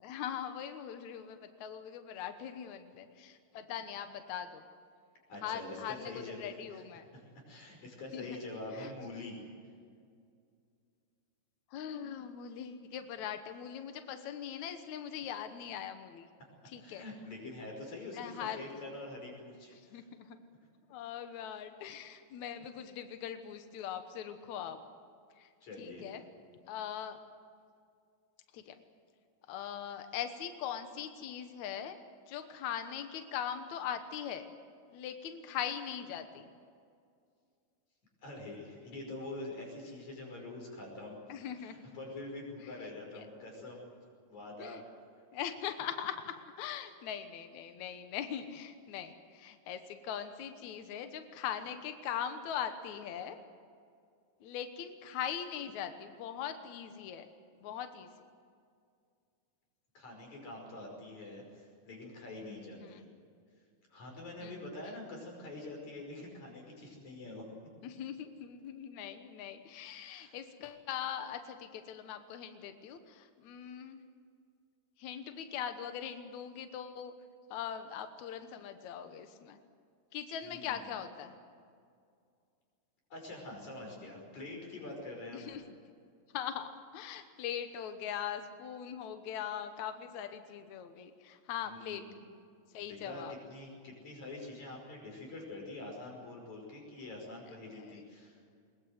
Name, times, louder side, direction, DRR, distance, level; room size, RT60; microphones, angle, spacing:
voice 1, 0.0-4.6 5.4-7.1 8.1-8.4 8.7-8.9 11.7-16.3 16.7-17.0 18.1-18.6 19.7-20.4 20.9-24.8 25.4-25.5 25.8-26.2 26.7-27.2 28.5-28.8 29.5-32.0 32.3-34.5 34.9-36.5 41.3-41.8 42.6-43.3 44.6-44.8 45.3-53.4 54.4-57.3 57.6-58.1 62.8-63.0 64.4-64.9 67.8-74.0 75.0-77.1 77.5-79.6 80.1-81.4 85.3-85.6 86.3-92.0 92.7-93.4 97.8-98.0, left 9 dB, 80° left, 8 dB, 1.7 m, -41 dB
voice 2, 5.3-6.8 7.1-7.2 7.5-9.4 16.8-20.0 25.6-26.0 38.2-41.2 41.6-43.9 44.3-44.8 45.2-45.3 59.9-63.0 63.9-67.4 69.9-70.4 80.4-80.8 83.1-85.4 91.6-92.2 92.8-93.2 93.5-98.4, left 2 dB, 40° left, 1 dB, 6.6 m, -45 dB
21.5 x 21.5 x 8.1 m, 2.2 s
omnidirectional pair, 5.0 m